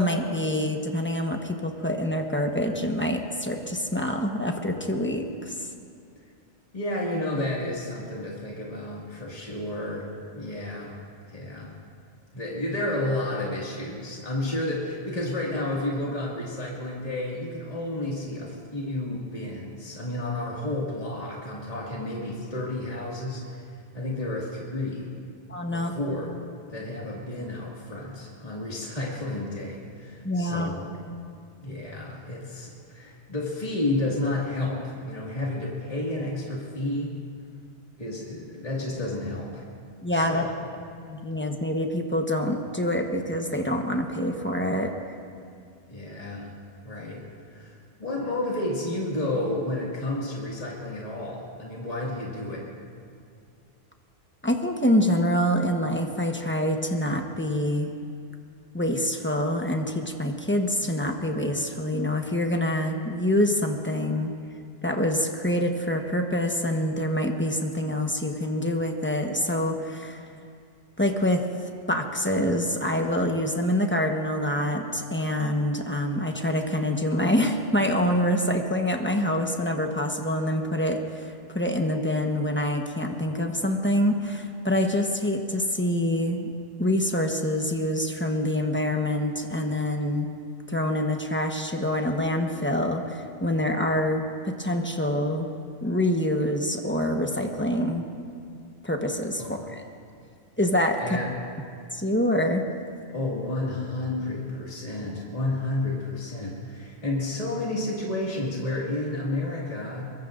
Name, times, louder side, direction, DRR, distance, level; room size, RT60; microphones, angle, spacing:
voice 1, 0.0-5.6 25.5-25.9 30.2-30.7 40.0-40.5 41.1-44.9 54.4-57.9 58.7-64.3 64.8-70.2 71.0-71.4 71.9-86.5 86.8-90.3 90.7-94.2 94.4-95.5 95.8-98.0 98.8-99.8 100.6-101.2 101.9-102.6, left 1 dB, 10° left, 3 dB, 1.0 m, -26 dB
voice 2, 6.7-10.9 11.3-11.7 12.3-23.6 23.9-25.1 25.7-26.3 26.7-31.0 31.6-37.1 38.0-39.6 40.1-40.7 45.9-46.5 46.8-47.2 47.5-52.6 99.4-99.6 101.0-101.4 103.1-110.1, left 2 dB, 35° left, -4 dB, 2.2 m, -31 dB
23.5 x 22.0 x 2.6 m, 2.3 s
omnidirectional pair, 1.2 m